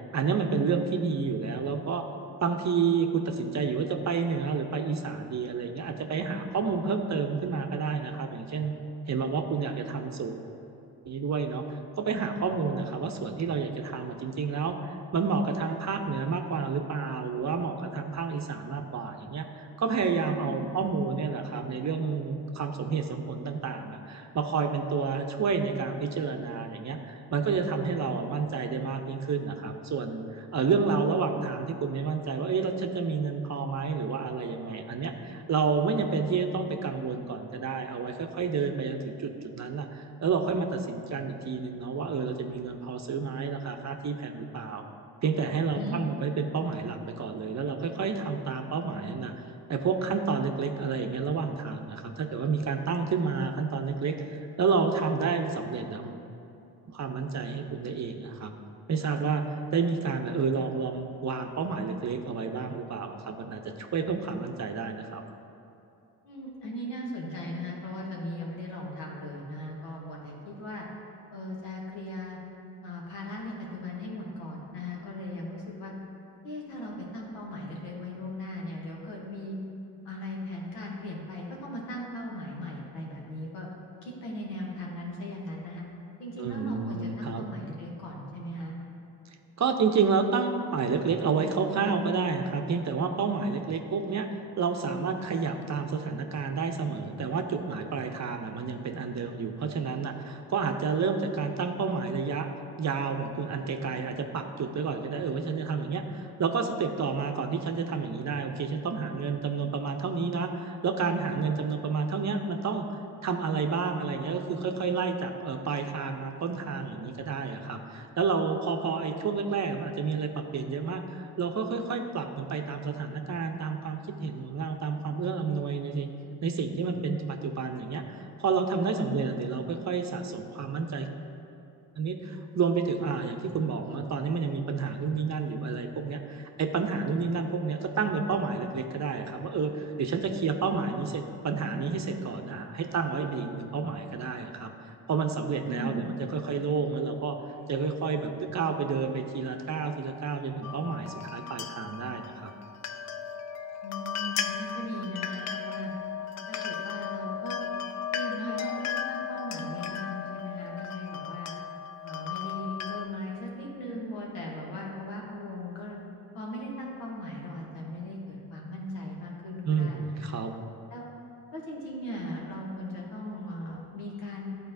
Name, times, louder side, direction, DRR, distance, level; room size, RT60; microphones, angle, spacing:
voice 1, 0.1-2.0 2.4-8.7 9.1-10.4 11.1-11.6 12.0-44.8 45.2-49.3 49.7-56.2 56.9-58.5 58.9-65.2 86.4-87.5 89.6-94.3 94.6-102.5 102.8-112.9 113.2-126.1 126.4-131.1 132.0-144.7 145.1-147.3 147.7-152.5 169.6-170.5, right 5 dB, 35° right, 5 dB, 0.7 m, -30 dB
voice 2, 20.3-20.7 45.7-46.0 66.2-70.8 71.3-72.4 72.8-75.9 76.4-79.5 80.0-83.7 84.0-85.8 86.2-88.7 128.9-129.2 145.7-146.1 153.8-155.9 156.5-157.6 158.1-161.5 162.0-166.0 166.3-170.3 170.9-171.1 171.5-174.6, left 1 dB, 90° left, -2 dB, 1.1 m, -38 dB
sound 1, 150.6-163.1, left 8 dB, 40° left, 0.5 m, -36 dB
11.5 x 4.1 x 2.6 m, 2.7 s
hypercardioid pair, 45°, 46 cm